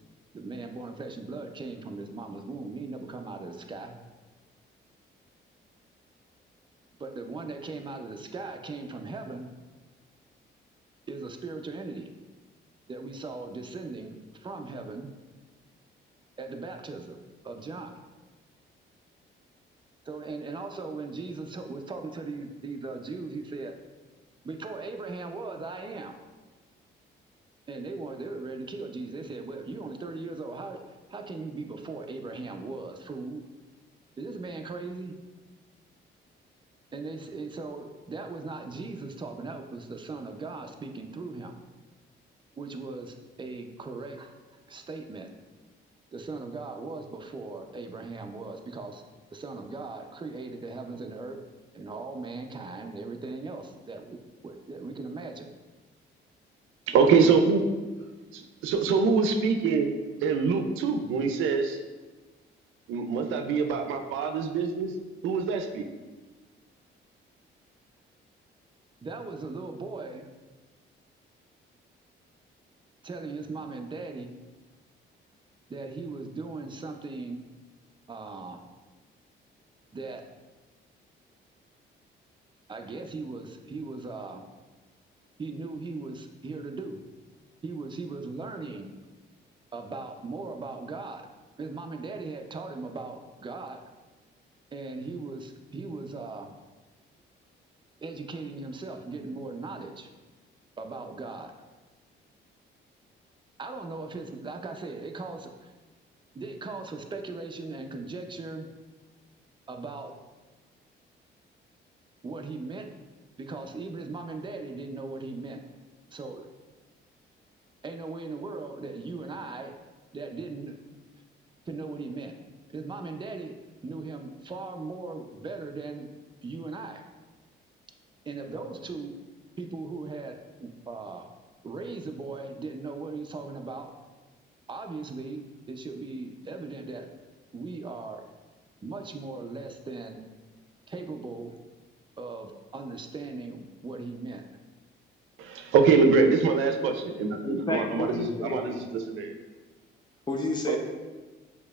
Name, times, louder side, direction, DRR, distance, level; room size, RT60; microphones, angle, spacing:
voice 1, 0.3-3.9 7.0-9.5 11.1-12.1 12.9-15.1 16.4-17.2 17.4-18.0 20.1-23.8 24.4-26.2 27.7-30.8 31.1-33.4 34.2-35.1 36.9-41.6 42.6-44.3 44.7-45.3 46.1-49.0 49.3-51.4 51.7-55.5 56.9-57.5 69.0-70.3 73.0-74.3 75.7-77.5 78.1-78.7 79.9-80.3 82.7-84.5 85.4-87.0 87.6-88.9 89.7-91.3 91.6-93.8 94.7-96.5 98.0-100.1 100.8-101.5 103.6-105.7 106.3-108.7 109.7-110.1 112.2-112.9 113.4-115.6 116.1-116.5 117.8-119.7 120.1-120.7 121.7-122.4 122.7-123.6 123.8-126.1 126.4-127.0 128.3-129.1 129.6-131.3 131.6-133.9 134.7-137.1 137.5-138.2 138.8-140.2 140.9-141.6 142.2-144.4, right 3 dB, 25° right, 4 dB, 0.4 m, -38 dB
voice 2, 56.9-57.6 58.3-59.9 60.2-61.8 62.9-64.9 65.2-65.9 145.4-149.3 150.7-150.8, right 5 dB, 90° right, 6 dB, 0.5 m, -24 dB
voice 3, 147.4-148.8 150.3-150.8, left 2 dB, 20° left, 2 dB, 0.6 m, -31 dB
6.3 x 2.8 x 2.3 m, 1.3 s
cardioid pair, 90°, 20 cm